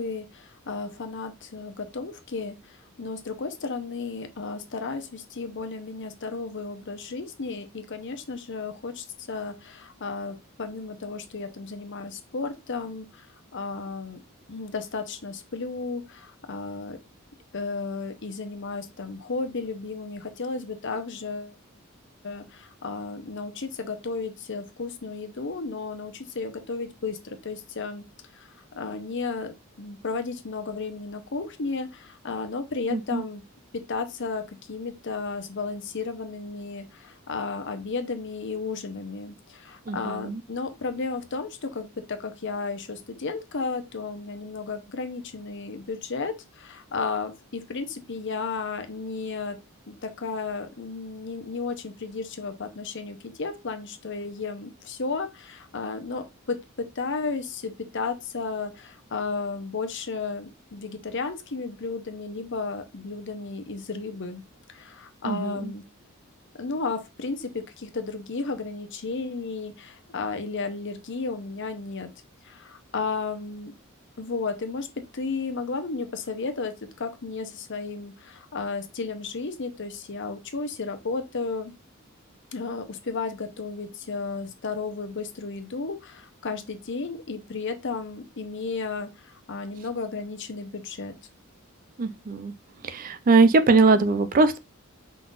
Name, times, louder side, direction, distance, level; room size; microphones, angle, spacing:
voice 1, 0.0-2.6 3.0-13.3 13.5-14.2 14.5-17.0 17.5-21.5 22.2-28.0 28.4-33.4 33.7-49.6 49.9-64.4 64.7-65.8 66.5-72.1 72.4-73.7 74.2-74.9 75.1-81.7 82.5-89.1 89.5-91.1, left 4 dB, 60° left, 0.8 m, -33 dB
voice 2, 32.9-33.2 39.9-40.4 65.2-65.7 92.0-92.5 92.8-94.6, right 3 dB, 40° right, 0.4 m, -21 dB
5.6 x 3.8 x 2.4 m
head